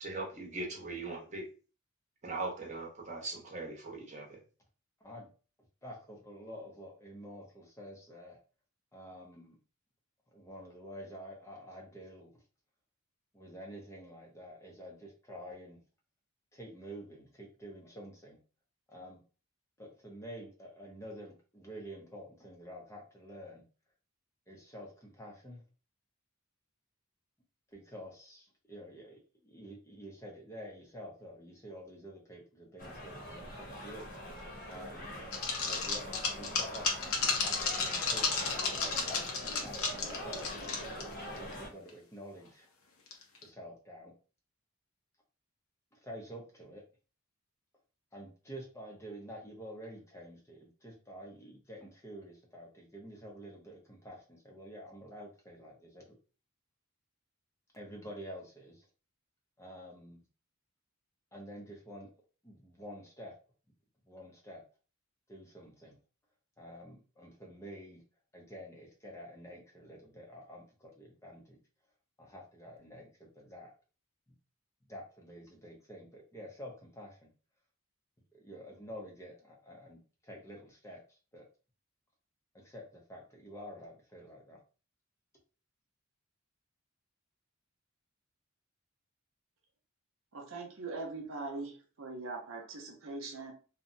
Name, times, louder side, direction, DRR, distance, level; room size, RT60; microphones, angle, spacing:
voice 1, 0.0-1.4 2.2-4.4, right 3 dB, 35° right, -1 dB, 0.8 m, -40 dB
voice 2, 5.8-8.4 8.9-9.6 10.3-12.4 13.3-15.8 16.5-18.4 18.9-19.2 19.8-23.6 24.5-25.6 27.7-34.3 34.7-35.2 35.6-40.6 41.2-42.7 43.4-44.1 45.9-46.8 48.1-56.2 57.7-58.9 59.6-60.2 61.3-62.1 62.4-63.4 64.1-64.6 65.3-66.0 66.6-68.0 68.3-71.6 72.2-73.7 74.9-77.3 78.3-81.5 82.5-84.6, equal, 15° left, -1 dB, 0.5 m, -49 dB
sound 1, 32.8-41.7, left 1 dB, 40° left, 0.8 m, -43 dB
sound 2, 35.3-41.1 41.4-41.5 41.9-42.0 43.1-43.4, left 4 dB, 75° left, 0.6 m, -33 dB
voice 3, 90.3-93.5, right 3 dB, 70° right, 1 dB, 0.7 m, -41 dB
2.7 x 2.1 x 2.5 m, 0.36 s
head